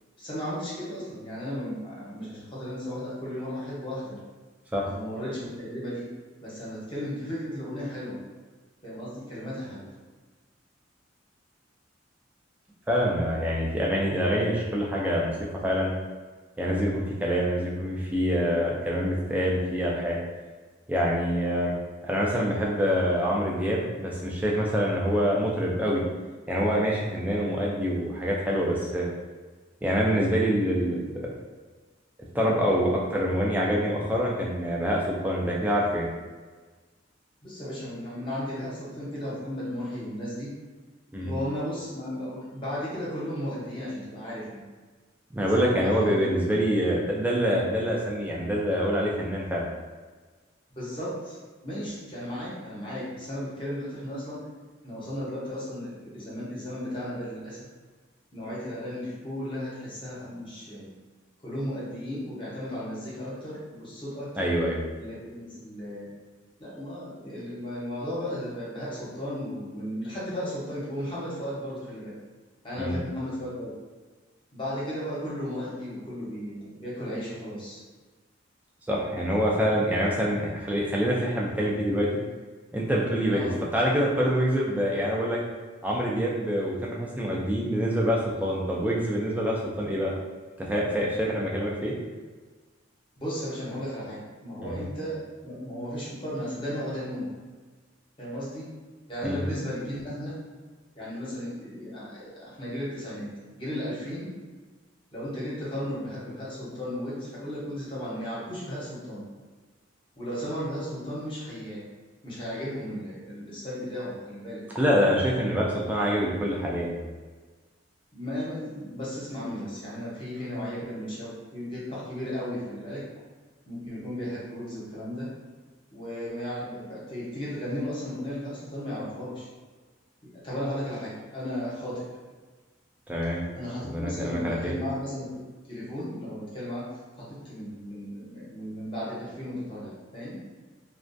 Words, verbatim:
بس أنا ما عملتش كده أصلًا، يعني أنا م مش عشان خاطر الناس واخدة كل يوم أحب واخدة، فما فاهمك. مرّيتش بالتجربة دي، بس أنا باتكلّم في فكرة الأغنية حلوة، فاهم قصدي؟ كلماتها حلوة. فعلًا يعني في أغاني الأغاني مش كل حاجة موسيقى فعلًا، يعني لازم يكون في كلام، لازم يكون في آه، كلمات بتتقال، في ألحان. يعني آه، أنا مثلًا باحب عمرو دياب، بس مش شايف مثلًا إن هو مطرب أوي، يعني هو ماشي فنان ومؤدي وحاجات حلوة، بس آه، يعني أنا بالنسبة لي ال ال الطرب أو أكتر مغني عجبني مؤخرًا كان بهاء سلطان، أنت أكيد عارفه يعني. بُص يا باشا، من من عند بهاء سلطان كده ومحمد محي والناس دي، إمم. هُم بُص م م بعد كده كلّهم مؤديين عشان تبقى عارف يعني، ما أنا باقول لك سواء يعني بقى هو ب حد بالنسبة لي ده ده اللي ده اللي أسميه يعني ده اللي أقول عليه فنان فعلًا. بالضبط، ماشي أنا معاك، أنا معاك، بس أنا باتكلّم دلوقتي إحنا أصلًا إحنا وصلنا دلوقتي أصلًا ل لزمان الزمن بتاعنا ده للأسف، نوعية الأغاني دي كلّها تحسّها مش كلّهم مؤديين وبيعتمدوا على المزيكا أكتر والصوت أكتر، أيوه، أيوه. لكن ال لأ ما ال الموضوع بقى ب بهاء سلطان ومن لحد بهاء سلطان ك ومحمد فؤاد برضه خلّي بالك، يعني أنا إمم. باحب محمد فؤاد برضه، بعد كده بقى كلّه مؤدي وكلّه بي بياكل عيش وخلاص. صح، يعني هو فعلًا يعني مثلًا خلّي خلّينا في اللي إحنا بنتكلم فيه دلوقتي، أنت بتقول لي ويجز، آه، طب تعالَ كده نقارن ويجز ب يعني أنا باقول لك عمرو دياب وتامر حسني مؤديين بالنسبة لبهاء سلطان، طب ويجز بالنسبة لبهاء سلطان إيه بقى؟ أنت فا فا شايف أنا باكلمك في إيه؟ بُص يا باشا أنا هاقول لك على حاجة، ما هو إمم. أنت ما ما هو ما فيش مقارنة أصل ده نوع وده نوع، فاهم قصدي؟ يعني أنا إمم. بالنسبة لجيلنا إحنا، يعني مثلًا آآ إحنا جيل التسعينات، جيل الألفين لو أنت جيت تقارنه ببها ببهاء سلطان وويجز هيقول لك ويجز طبعًا ما يعرفوش بهاء سلطان. ولو سمعوا لبهاء سلطان مش هي مش هيعجبهم ال... ال- الستايل بتاعه خلي بالك. لا، لا، أنا شايف إن بهاء سلطان عاجب الكل حاليًا. ما ما- بس اسمع مني بس يعني انا في في نوعيه كده من الشباب في في قطاع كبير قوي خلي بالك ممكن يكون بيحب ويجز والكلام ده وما يعرف تيجي تيجي تغني له اصلا اغنيه لبهاء سلطان ما يعرفهاش. طب انا هقول لك على حاجه انا خاطب تمام. انا خطيبتي ربنا مثلا يكرمك لما على بتكلم خير. معاها مثلا في التليفون لما بتكلم معاها خطيبتي من من من من بعد ال ألفين وانت طالع فاهم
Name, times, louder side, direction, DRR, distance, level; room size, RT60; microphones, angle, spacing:
voice 1, 0.2-4.2 4.8-6.1 6.4-8.2 8.8-9.9 37.4-40.5 41.2-44.6 45.5-46.4 50.7-54.4 54.8-57.7 58.3-60.9 61.4-64.5 65.0-66.1 66.6-72.2 72.6-73.7 74.5-77.8 83.3-83.5 93.2-97.4 98.2-98.7 99.1-100.4 100.9-103.3 103.6-104.3 105.1-109.2 110.2-111.8 112.2-114.6 118.1-123.0 123.7-125.3 125.9-129.5 130.2-132.1 133.6-135.4 135.7-136.8 137.3-140.4, equal, 25° left, -8 dB, 0.7 m, -35 dB
voice 2, 12.9-15.3 15.6-15.9 16.6-20.2 20.9-21.8 22.0-26.0 26.5-29.1 29.8-31.2 32.3-36.1 41.1-41.3 45.3-49.6 64.4-64.8 72.8-73.0 78.9-82.1 82.7-85.4 85.8-90.1 90.7-92.0 94.6-94.8 99.2-99.4 114.7-117.0 133.1-133.4 133.8-134.8, equal, 10° right, -4 dB, 0.3 m, -26 dB
2.4 x 2.1 x 2.5 m, 1.4 s
head